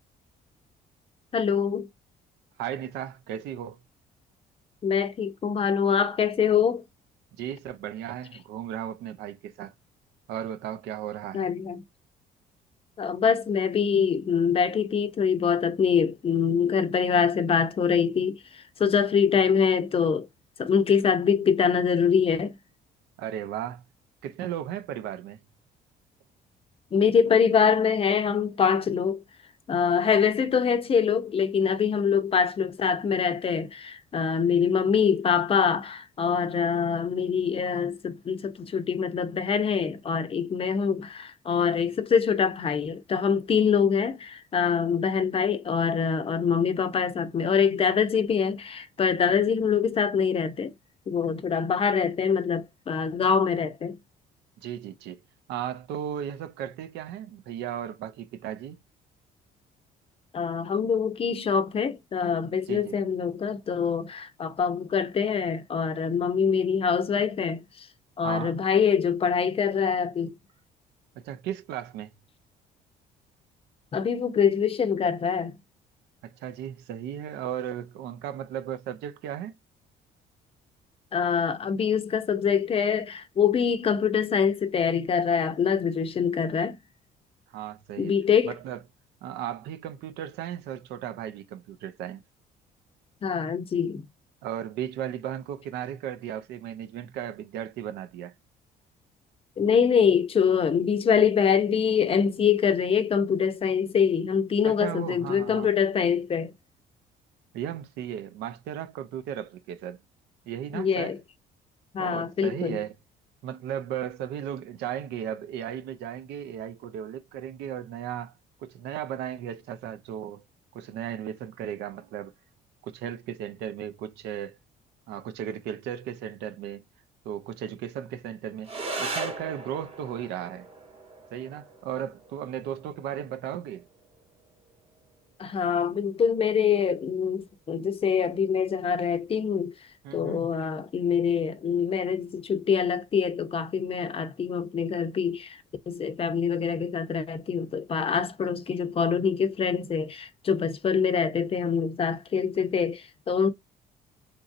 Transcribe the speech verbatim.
Hello. हाय निशा, कैसी हो? मैं ठीक हूँ भानु, आप कैसे हो? जी सब बढ़िया है, घूम रहा हूँ अपने भाई के साथ। और बताओ क्या हो रहा है? बढ़िया। अ, बस मैं भी हम्म, बैठी थी, थोड़ी बहुत अपने हम्म, घर परिवार से बात हो रही थी। सोचा फ्री टाइम है तो सब उनके साथ भी बिताना जरूरी है। अरे वाह, कितने लोग हैं परिवार में? मेरे परिवार में है हम पांच लोग। अ, है वैसे तो है छह लोग, लेकिन अभी हम लोग पांच लोग साथ में रहते हैं। अ, मेरी मम्मी पापा और अ, मेरी अ, सब, सबसे छोटी मतलब बहन है, और एक मैं हूँ, और एक सबसे छोटा भाई है। तो हम तीन लोग हैं। अ, बहन भाई और अ, और मम्मी पापा है साथ में, और एक दादाजी भी है। पर दादाजी हम लोग के साथ नहीं रहते। वो थोड़ा बाहर रहते हैं, मतलब गांव में रहते हैं। जी जी जी। आ, तो यह सब करते क्या हैं भैया और बाकी पिताजी? अ, हम लोगों की शॉप है, जी बिजनेस जी। है हम लोग का। तो पापा वो करते हैं, और मम्मी मेरी हाउस वाइफ है। और हाँ। भाई है जो पढ़ाई कर रहा है अभी। अच्छा, किस क्लास में? अभी वो ग्रेजुएशन कर रहा है। अच्छा जी, सही है। और उनका मतलब सब्जेक्ट क्या है? अ, अभी उसका सब्जेक्ट है, वो भी कंप्यूटर साइंस से तैयारी कर रहा है, अपना ग्रेजुएशन कर रहा है। हाँ सही है। बीटेक। मतलब आ, आप भी कंप्यूटर साइंस और छोटा भाई भी कंप्यूटर साइंस। हाँ जी। और बीच वाली बहन को किनारे कर दिया, उसे मैनेजमेंट का विद्यार्थी बना दिया। नहीं नहीं, जो बीच वाली बहन भी एमसीए कर रही है कंप्यूटर साइंस से ही। हम तीनों का अच्छा वो, सब्जेक्ट हाँ जो है हाँ हाँ। कंप्यूटर साइंस है। M C A, master of computer application, यही ना शायद? यस। हाँ बहुत सही बिल्कुल। है। मतलब अ, सभी लोग जाएंगे, अब ए आई में जाएंगे, ए आई को डेवलप करेंगे और नया कुछ नया बनाएंगे अच्छा सा, जो कुछ नया इन्वेशन करेगा। मतलब कुछ हेल्थ के सेंटर में, कुछ अ, कुछ एग्रीकल्चर के सेंटर में, तो कुछ एजुकेशन के सेंटर में। अच्छा है, खैर ग्रोथ तो हो ही रहा है। सही है ना? और अब तो अपने दोस्तों के बारे में बताओगे? हाँ बिल्कुल। मेरे अम, जैसे अभी मैं जहाँ रहती हूँ, हम्म तो हम्म। अ, मेरे मेरे जैसे छुट्टियाँ लगती है तो काफी मैं आती हूँ अपने घर भी। जैसे फैमिली वगैरह के साथ रहती हूँ, तो पा- आस पड़ोस की जो कॉलोनी के फ्रेंड्स हैं, जो बचपन में रहते थे हम लोग साथ खेलते थे, तो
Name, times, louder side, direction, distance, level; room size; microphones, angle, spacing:
voice 1, 1.3-1.9 4.8-6.8 11.3-11.8 13.0-20.3 20.6-22.6 26.9-29.2 29.7-50.7 51.1-54.0 60.3-67.9 68.2-70.3 73.9-75.5 81.1-86.8 88.0-88.5 93.2-94.1 99.6-106.5 110.7-111.2 111.9-112.8 135.4-139.7 140.1-145.6 145.9-153.5, left 6 dB, 35° left, 0.6 m, -24 dB
voice 2, 2.6-3.8 7.4-9.7 10.3-11.5 23.2-23.8 24.2-25.4 54.6-55.2 55.5-58.8 62.7-63.0 68.2-68.6 71.2-72.1 76.2-79.6 87.5-88.2 88.4-88.8 89.2-92.2 94.4-98.3 104.6-105.7 107.5-110.0 110.5-111.2 112.0-113.0 113.4-118.3 118.6-120.4 120.7-122.3 122.8-124.6 125.1-126.8 127.2-128.7 129.0-130.7 131.3-133.9 140.0-140.4, right 10 dB, 80° right, 0.5 m, -35 dB
sound 1, 128.6-137.6, right 2 dB, 35° right, 1.0 m, -40 dB
3.0 x 2.6 x 2.4 m
cardioid pair, 110°, 17 cm